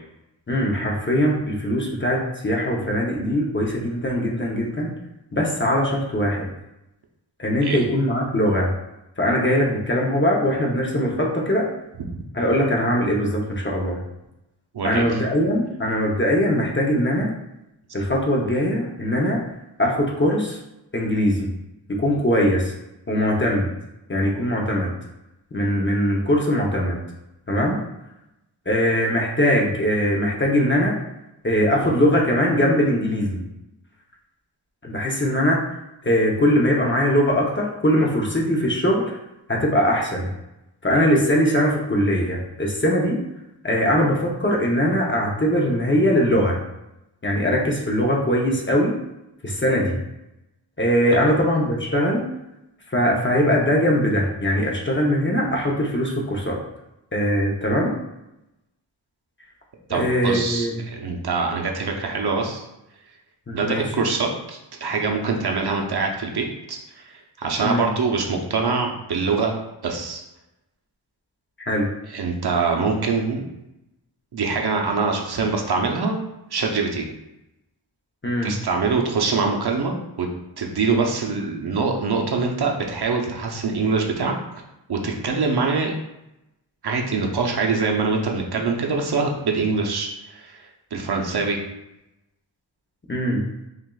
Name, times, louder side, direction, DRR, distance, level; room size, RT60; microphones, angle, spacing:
voice 1, 0.5-4.9 5.3-6.5 7.4-8.7 9.2-11.7 12.3-14.0 14.8-17.3 17.9-19.4 19.8-20.6 20.9-21.5 21.9-22.7 23.1-23.7 24.1-24.9 25.5-27.0 27.5-27.8 28.7-31.0 31.4-33.4 34.8-35.6 36.0-39.2 39.5-40.3 40.8-43.2 43.6-46.6 47.2-49.0 49.4-50.0 50.8-52.3 52.9-56.6 57.1-58.0 59.9-60.7 63.5-63.8 67.6-67.9 71.7-71.9 78.2-78.6 93.1-93.4, equal, 25° left, -2 dB, 0.7 m, -21 dB
voice 2, 14.7-15.2 59.9-62.7 63.5-69.5 69.8-70.2 72.1-73.5 74.3-76.2 76.5-77.0 78.4-80.3 80.6-84.3 84.9-85.9 86.8-91.6, right 4 dB, 60° right, 1 dB, 0.7 m, -24 dB
5.9 x 2.5 x 2.3 m, 0.90 s
wide cardioid pair, 80°, 45 cm